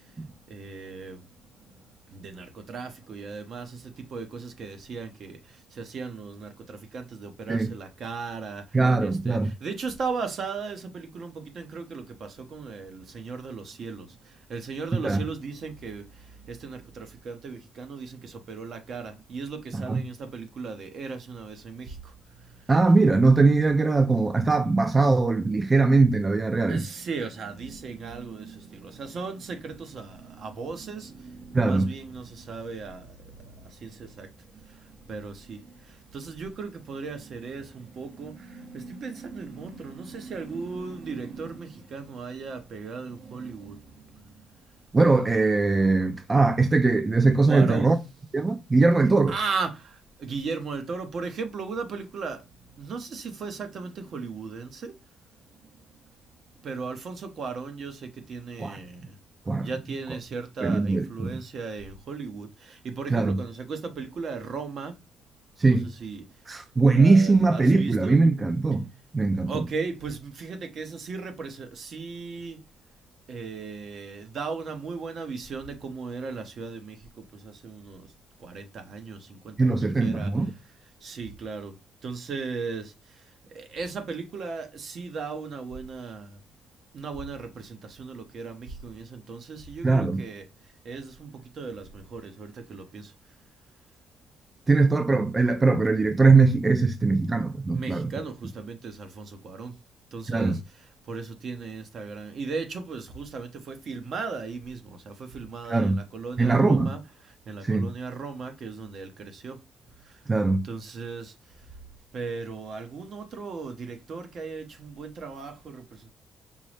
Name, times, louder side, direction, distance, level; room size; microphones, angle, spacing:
voice 1, 0.5-1.2 2.1-3.8 4.1-5.4 5.8-8.6 9.0-14.1 14.5-16.0 16.5-21.9 26.7-33.1 33.8-34.3 35.1-35.6 36.1-43.8 47.5-47.9 49.3-49.8 50.2-52.4 52.8-54.9 56.6-59.1 59.6-64.9 65.6-66.2 66.9-68.2 69.5-72.6 73.3-77.0 77.4-78.0 78.4-79.2 79.4-80.3 81.0-81.7 82.0-82.9 83.5-86.3 86.9-90.4 90.9-91.3 91.6-93.1 97.7-99.7 100.1-100.6 101.1-107.0 107.5-109.6 110.7-111.3 112.1-115.8, right 4 dB, 60° right, 0.8 m, -36 dB
voice 2, 8.7-9.5 15.0-15.2 19.9-20.1 22.7-26.9 31.5-31.9 44.9-48.0 48.3-49.3 58.6-58.8 59.5-59.7 60.6-61.4 63.1-63.4 65.6-65.9 66.5-68.9 69.1-69.5 79.6-80.5 89.8-90.2 94.7-98.1 100.3-100.6 105.7-106.0 106.4-106.9 107.6-107.9 110.3-110.7, right 3 dB, 25° right, 0.4 m, -21 dB
5.3 x 2.0 x 3.1 m
cardioid pair, 90°, 0 cm